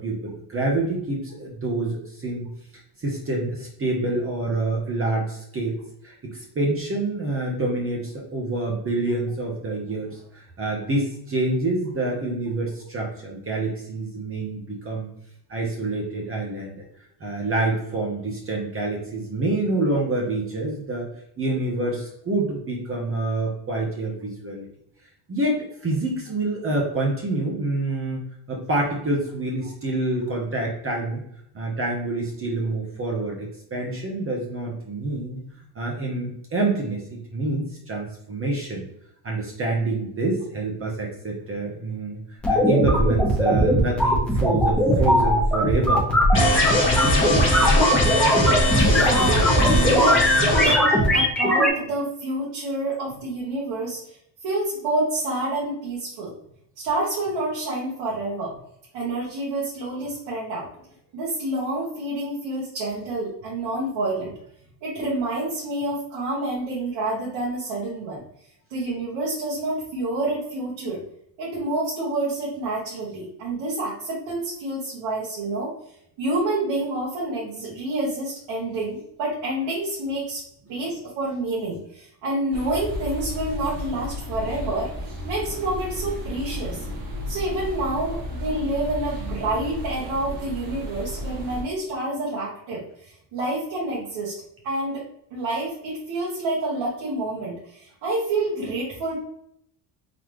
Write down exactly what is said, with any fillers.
people. Gravity keeps those sym- systems stable or uh, large scales. Expansion uh, dominates over billions of the years. Uh, this changes the universe structure. Galaxies may become isolated island. Uh, light from distant galaxies may no longer reach us. The universe could become uh, quieter visually. Yet physics will uh, continue. Mm, uh, particles will still contact time. Uh, time will still move forward. Expansion does not mean uh, em- emptiness. It means transformation. Understanding this help us accept uh, mm, uh, impermanence. Uh, nothing frozen, frozen forever. About the future of the universe feels both sad and peaceful. Stars will not shine forever. Energy will slowly spread out. This long feeding feels gentle and non violent. It reminds me of calm ending rather than a sudden one. The universe does not fear its future. It moves towards it naturally, and this acceptance feels wise, you know. Human being often ex- resist ending, but endings make space for meaning. And knowing things will not last forever makes moments so precious. So even now, they live in a bright era of the universe where many stars are active. Life can exist, and life it feels like a lucky moment. I feel grateful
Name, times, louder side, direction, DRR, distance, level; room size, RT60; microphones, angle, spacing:
voice 1, 0.0-2.5 3.0-5.8 6.0-15.1 15.5-16.8 17.2-21.1 21.4-24.7 25.3-28.2 28.5-31.2 31.5-35.4 35.7-38.9 39.2-46.1 46.3-46.6, right 2 dB, 30° right, -1 dB, 1.0 m, -27 dB
sound 1, 42.4-51.7, equal, 5° left, 1.2 m, -20 dB
sound 2, 46.3-50.7, left 2 dB, 25° left, 1.6 m, -21 dB
voice 2, 48.7-50.3 50.6-56.3 56.8-58.6 58.9-60.7 61.1-64.3 64.8-68.2 68.7-71.0 71.4-75.7 76.2-80.4 80.7-86.8 87.3-94.4 94.6-99.2, right 2 dB, 75° right, -6 dB, 1.6 m, -28 dB
sound 3, 82.5-91.6, equal, 50° right, 1.6 m, -33 dB
3.9 x 3.3 x 3.1 m, 0.73 s
cardioid pair, 125°, 44 cm